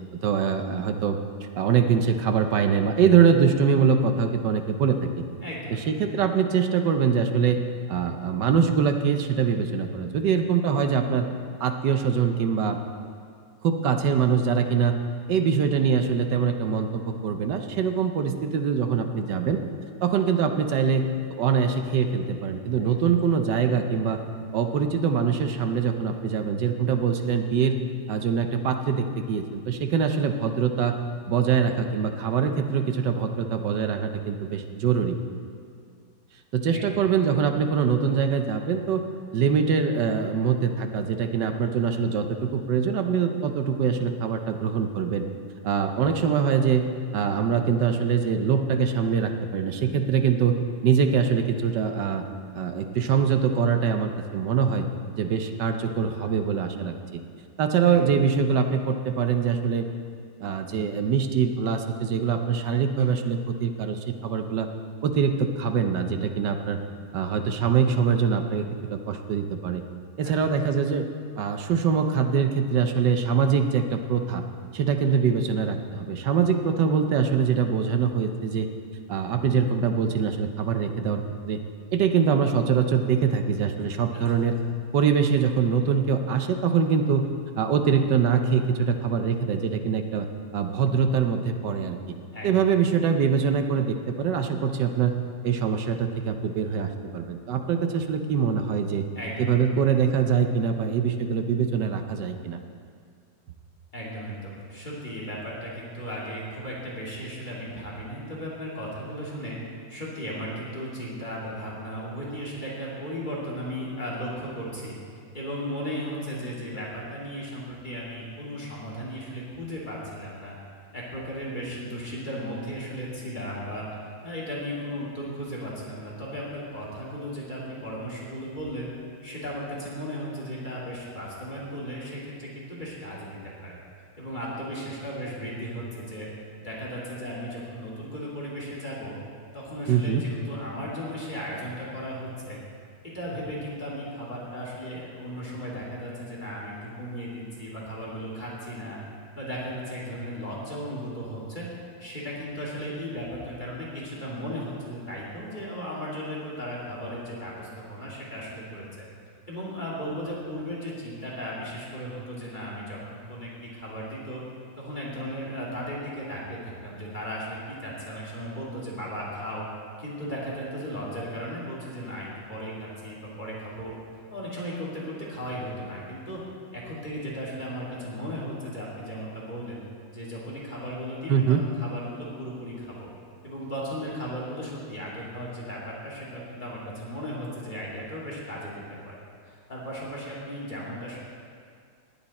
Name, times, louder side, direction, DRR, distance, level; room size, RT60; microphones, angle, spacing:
voice 1, 0.1-1.2 1.5-5.2 5.7-7.6 7.9-11.3 11.6-12.8 13.6-14.9 15.3-19.6 20.0-21.1 21.4-24.2 24.5-27.8 28.1-30.9 31.3-35.2 36.5-39.0 39.3-45.2 45.6-46.9 47.1-50.6 50.8-52.2 52.5-54.9 55.2-57.2 57.6-59.9 60.4-64.7 65.0-66.8 67.1-69.8 70.2-71.1 71.4-74.4 74.7-78.7 79.1-81.6 81.9-84.5 84.9-87.3 87.6-90.3 90.5-92.2 92.4-95.1 95.4-99.0 99.5-102.6 139.9-140.3 181.3-181.6, right 6 dB, 70° right, 6 dB, 1.4 m, -23 dB
voice 2, 5.4-5.9 22.8-22.9 36.7-37.1 57.9-58.0 70.2-70.3 84.1-84.5 92.3-92.5 99.1-99.8 103.9-109.6 109.9-114.9 115.3-120.6 120.9-123.8 124.2-128.9 129.2-133.7 134.2-136.3 136.6-139.2 139.5-142.6 143.0-149.0 149.4-151.7 152.0-159.1 159.5-164.4 164.8-169.7 170.0-173.9 174.3-176.4 176.7-179.8 180.1-181.4 181.8-183.1 183.4-191.2, equal, 25° left, -6 dB, 2.7 m, -36 dB
18.5 x 8.6 x 4.3 m, 2.2 s
omnidirectional pair, 2.0 m